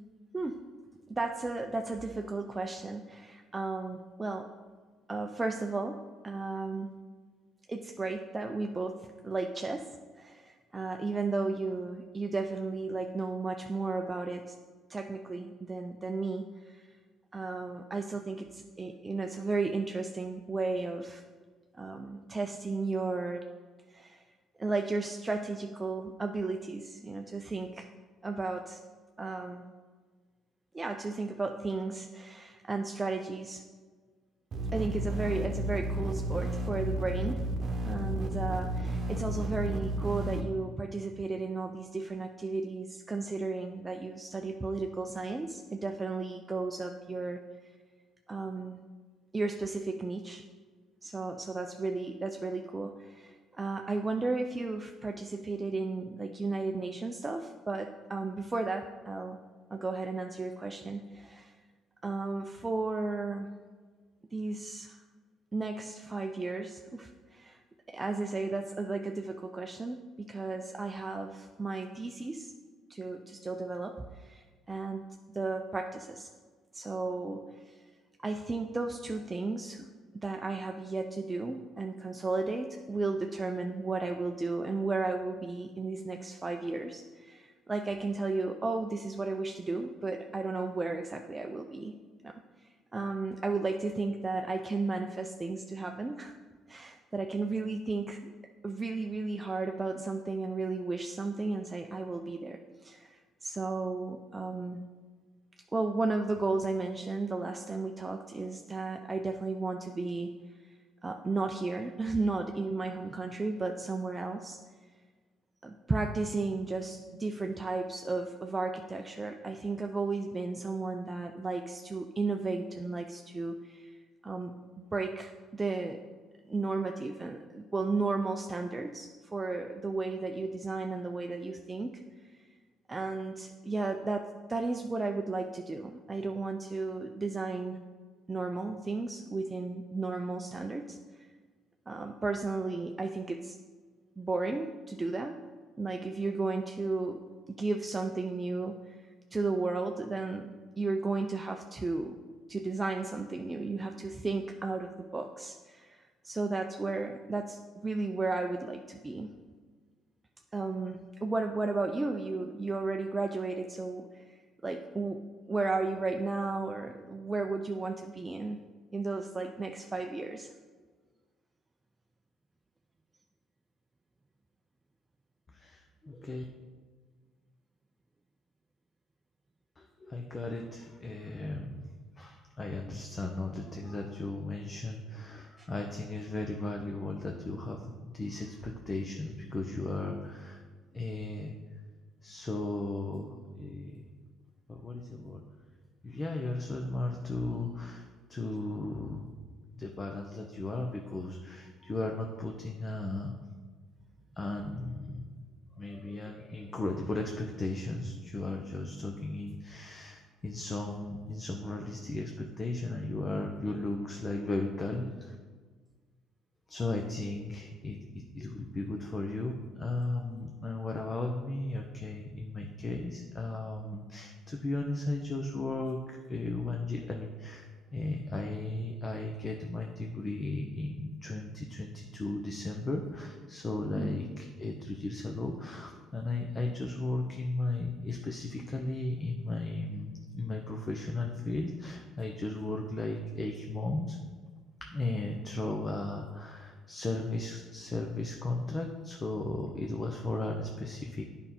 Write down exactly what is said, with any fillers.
Hmm, that's a that's a difficult question. Um, well, uh, first of all, um, it's great that we both like chess, uh, even though you you definitely like know much more about it technically than than me. Um, I still think it's a- you know it's a very interesting way of um, testing your like your strategical abilities. You know, to think about um, yeah to think about things and strategies. I think it's a very it's a very cool sport for the brain, and uh, it's also very cool that you participated in all these different activities. Considering that you studied political science, it definitely goes up your um, your specific niche. So so that's really that's really cool. Uh, I wonder if you've participated in like United Nations stuff, but um, before that, I'll I'll go ahead and answer your question. Um, for these next five years, as I say, that's a, like a difficult question because I have my theses to to still develop and the practices. So I think those two things that I have yet to do and consolidate will determine what I will do and where I will be in these next five years. Like I can tell you, oh, this is what I wish to do, but I don't know where exactly I will be. You know, um, I would like to think that I can manifest things to happen, that I can really think really, really hard about something and really wish something and say I will be there. So um, well, one of the goals I mentioned the last time we talked is that I definitely want to be uh, not here, not in my home country, but somewhere else, practicing just different types of, of architecture. I think I've always been someone that likes to innovate and likes to um, break the normative and well normal standards for the way that you design and the way that you think. And yeah, that that is what I would like to do. I don't want to design normal things within normal standards. Um, personally, I think it's boring to do that. Like if you're going to give something new to the world, then you're going to have to to design something new. You have to think out of the box. So that's where that's really where I would like to be. Um, what what about you? You you already graduated, so like w- where are you right now, or where would you want to be in in those like next five years? Okay, I got it. Um, I understand all the things that you mentioned. I think it's very valuable that you have these expectations because you are uh, so uh, what what is the word? Yeah, you are so smart to to the balance that you are because you are not putting a an maybe an incredible expectations. You are just talking in in some in some realistic expectation, and you are you looks like very calm. So I think it, it, it will be good for you. Um, and what about me? Okay, in my case, um, to be honest, I just work uh, one year. I mean, uh, I I get my degree in twenty twenty-two December, so like uh, three years ago, and I, I just work in my specifically in my in my professional field. I just work like eight months uh, through a service service contract. So it was for a specific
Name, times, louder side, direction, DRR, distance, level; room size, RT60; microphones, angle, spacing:
voice 1, 1.1-4.5 5.1-7.0 7.7-14.5 14.9-16.9 17.3-21.2 21.8-23.4 23.9-24.2 24.6-27.9 28.2-28.8 29.2-29.6 30.7-33.6 34.7-37.4 37.8-47.4 48.3-48.8 49.3-50.4 51.0-59.4 59.7-61.6 62.0-63.5 64.3-65.0 65.5-67.6 67.9-72.5 72.9-75.0 75.3-76.3 76.7-77.8 78.2-79.9 80.1-91.9 92.2-92.3 92.6-96.3 96.7-98.3 98.6-104.8 105.7-110.4 110.6-110.8 111.0-114.6 115.6-124.0 124.2-124.5 124.9-126.0 126.5-131.9 132.2-132.4 132.9-137.8 138.3-141.3 141.9-143.5 144.2-145.4 145.8-147.2 147.5-149.0 149.3-152.2 152.5-159.3 160.5-164.4 164.6-165.2 165.5-168.6 168.9-170.5 185.6-185.7 233.9-234.2, right 3 dB, 20° right, 4 dB, 0.5 m, -34 dB
sound 1, 34.5-40.4, right 1 dB, 45° right, 1.1 m, -32 dB
voice 2, 175.5-176.4 179.8-181.9 182.2-190.6 190.9-191.5 192.2-194.1 194.7-195.4 196.0-199.3 199.7-203.4 204.4-205.4 205.8-215.4 216.7-244.2 244.8-251.2, left 2 dB, 30° left, 2 dB, 0.8 m, -36 dB
8.9 x 5.5 x 4.4 m, 1.5 s
supercardioid pair, 85°, 0 cm